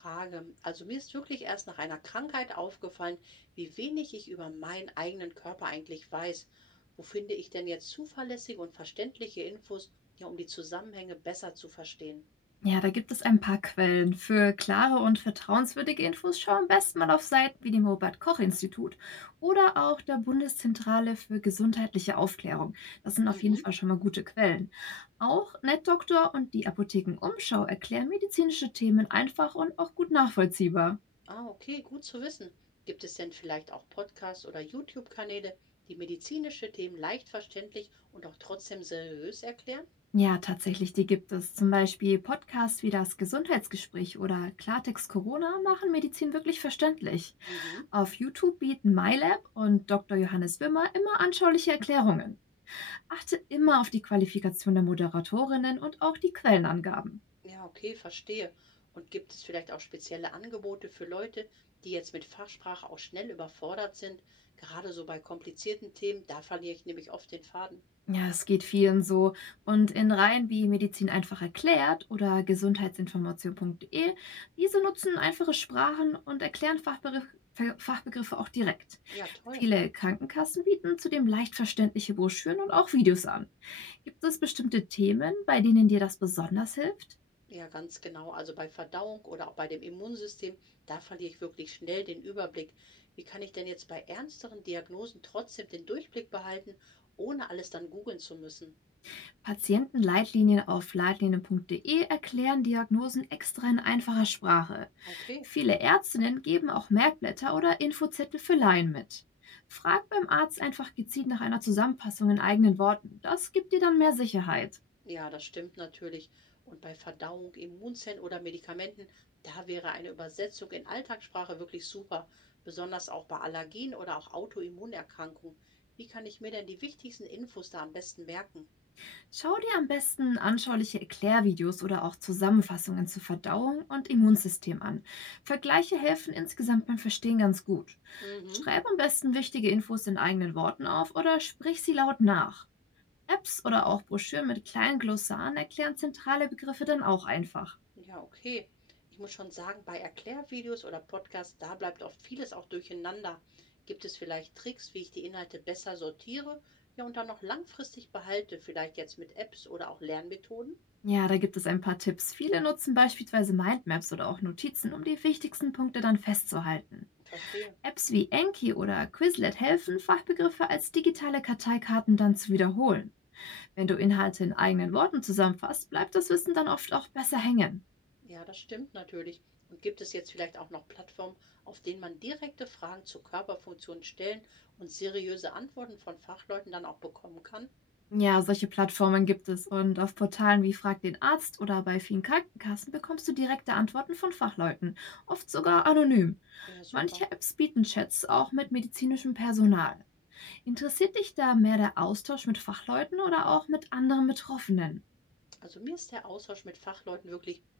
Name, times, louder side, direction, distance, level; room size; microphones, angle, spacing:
voice 1, 0.0-9.9 10.2-12.2 23.3-23.6 31.3-32.5 32.9-35.6 35.9-39.9 47.5-47.9 57.4-67.8 79.1-79.6 87.5-98.7 105.1-105.5 115.1-125.5 126.0-128.6 138.2-138.7 148.0-148.7 149.1-160.8 167.3-167.8 178.2-179.4 179.7-187.7 196.7-197.2 205.6-207.6, left 1 dB, 25° left, 0.6 m, -41 dB
voice 2, 12.6-31.0 40.1-52.3 52.7-56.2 56.4-57.2 68.1-77.3 77.6-78.7 79.1-79.3 79.6-84.0 84.2-86.9 99.0-113.0 113.2-114.7 129.0-138.3 138.6-142.6 143.3-147.8 161.0-166.8 167.3-167.7 168.0-173.1 173.4-177.8 188.1-199.9 200.3-205.0, left 6 dB, 85° left, 0.3 m, -28 dB
2.5 x 2.2 x 2.2 m
head